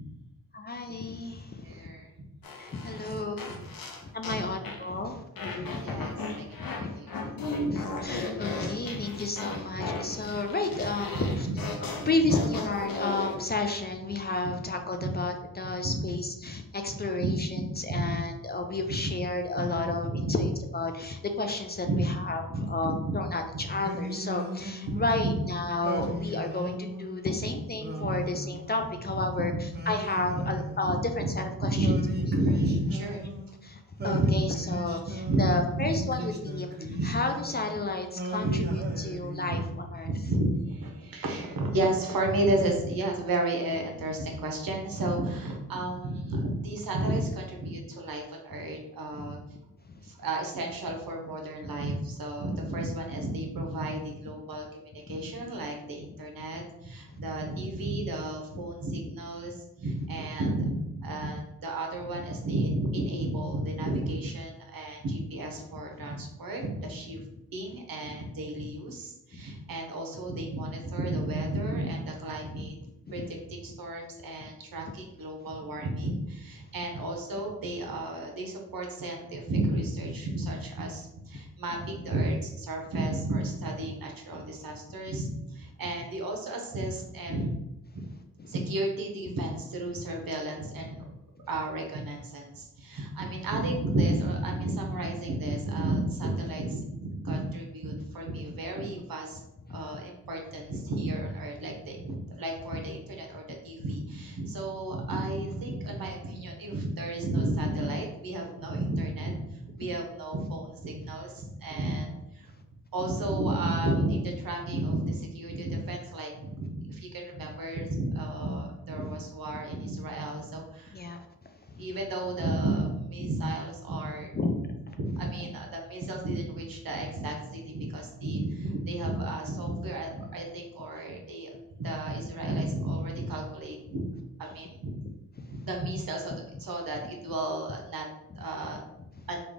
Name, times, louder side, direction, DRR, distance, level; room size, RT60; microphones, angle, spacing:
voice 1, 0.5-1.9 2.6-3.4 4.0-6.1 6.6-11.5 12.1-29.5 29.9-31.9 33.6-38.6 39.0-40.1 49.2-49.3 55.1-55.2 66.0-66.1 73.2-73.3 74.4-74.5 88.4-88.5 99.7-100.0 120.9-121.2 121.8-121.9 124.3-124.5 135.0-135.7, left 3 dB, 25° left, 5 dB, 0.4 m, -32 dB
voice 2, 1.6-2.1 3.1-3.6 4.3-4.4 4.9-5.1 5.8-6.1 6.6-7.3 9.7-9.9 11.1-11.5 12.2-12.4 15.0-15.1 15.8-16.0 16.9-18.2 18.9-19.0 19.6-19.9 20.1-20.4 21.8-22.2 22.5-23.2 23.5-23.7 24.9-25.3 26.0-26.1 27.4-27.5 28.0-28.1 29.5-29.6 30.3-30.5 30.9-31.3 31.6-33.3 34.1-34.5 35.3-36.1 36.9-37.1 38.4-39.1 39.5-39.6 40.0-49.4 50.0-54.7 55.1-67.2 67.5-72.7 73.1-87.5 87.9-88.0 88.5-91.0 91.5-99.4 99.7-112.1 112.3-112.5 112.9-121.0 121.8-124.5 125.0-131.5 131.7-134.1 134.5-135.0 135.5-138.1 138.4-138.8 139.3-139.4, right 1 dB, 65° right, 1 dB, 0.8 m, -32 dB
sound 1, 2.4-4.9 5.4-13.4, left 2 dB, 65° left, 0.7 m, -36 dB
Singing, 23.7-25.2 25.8-27.2 27.8-29.1 29.7-31.3 31.8-33.6 34.0-35.6 36.1-37.8 38.2-39.8, right 1 dB, 25° right, 0.6 m, -37 dB
3.2 x 2.4 x 3.6 m, 0.87 s
cardioid pair, 50°, 38 cm